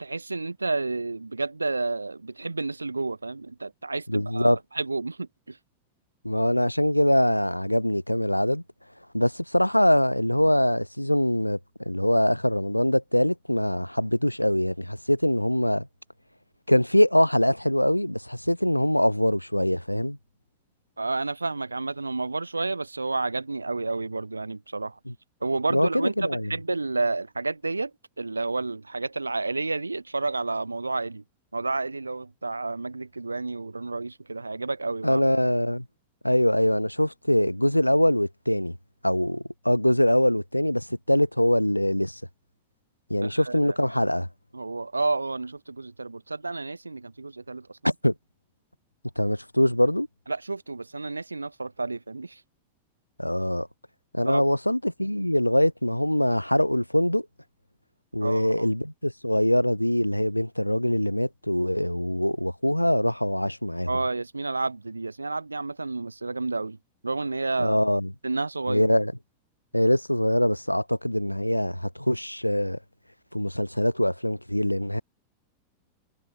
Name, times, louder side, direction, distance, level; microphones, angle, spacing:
voice 1, 0.0-5.6 21.0-25.0 25.4-27.9 28.2-31.2 31.5-35.2 43.2-43.7 44.5-47.9 50.3-52.4 54.2-54.4 58.2-58.7 63.9-66.8 67.0-67.8 68.2-68.9, right 3 dB, 80° right, 0.6 m, -30 dB
voice 2, 4.1-4.6 6.2-8.6 9.1-11.6 11.9-15.9 16.7-20.2 25.1-25.2 25.7-26.5 35.0-35.8 36.2-38.8 39.0-42.2 43.1-44.3 47.8-48.1 49.2-50.1 53.2-53.7 54.1-57.3 58.1-63.9 67.6-68.1 68.7-69.1 69.7-72.8 73.3-75.0, left 1 dB, 90° left, 0.5 m, -23 dB
figure-of-eight pair, 90°, 0 cm